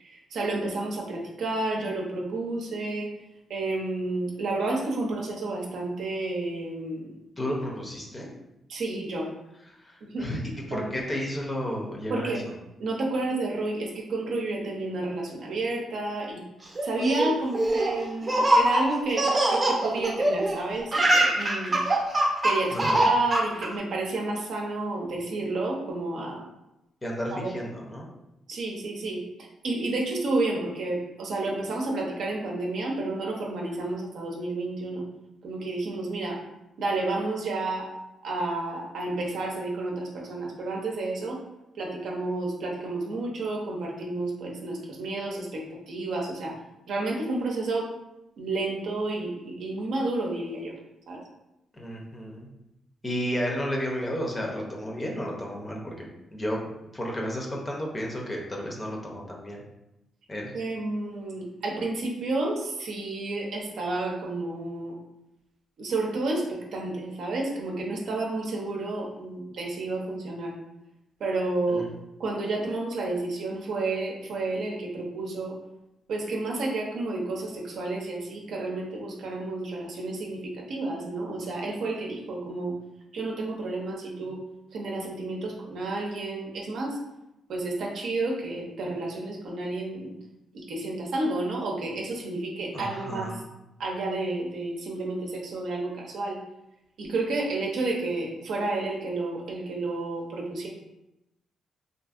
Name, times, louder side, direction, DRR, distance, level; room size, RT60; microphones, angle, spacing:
voice 1, 0.0-3.1 3.5-7.2 8.7-9.3 10.0-10.3 10.7-10.9 12.1-12.4 12.8-16.4 16.8-21.8 22.4-26.4 27.3-27.5 28.5-35.1 35.4-36.4 36.8-37.9 38.2-41.4 41.7-46.5 46.9-47.9 48.4-50.7 51.1-51.2 60.5-64.9 65.8-70.5 71.2-71.8 72.2-75.5 76.1-82.8 83.1-84.4 84.7-87.0 87.5-90.1 90.5-93.4 93.8-96.4 97.0-100.7, right 2 dB, 75° right, -1 dB, 0.6 m, -31 dB
voice 2, 7.4-8.3 9.8-10.4 10.7-12.3 22.7-23.0 27.0-28.1 51.7-52.5 53.0-56.1 56.3-56.6 56.9-59.6 60.3-60.5 71.7-71.9 92.7-93.3, equal, 20° left, -1 dB, 0.6 m, -32 dB
Laughter, 16.7-20.5 20.8-23.7, right 1 dB, 35° right, 0.7 m, -23 dB
2.6 x 2.6 x 2.4 m, 0.91 s
cardioid pair, 80°, 0 cm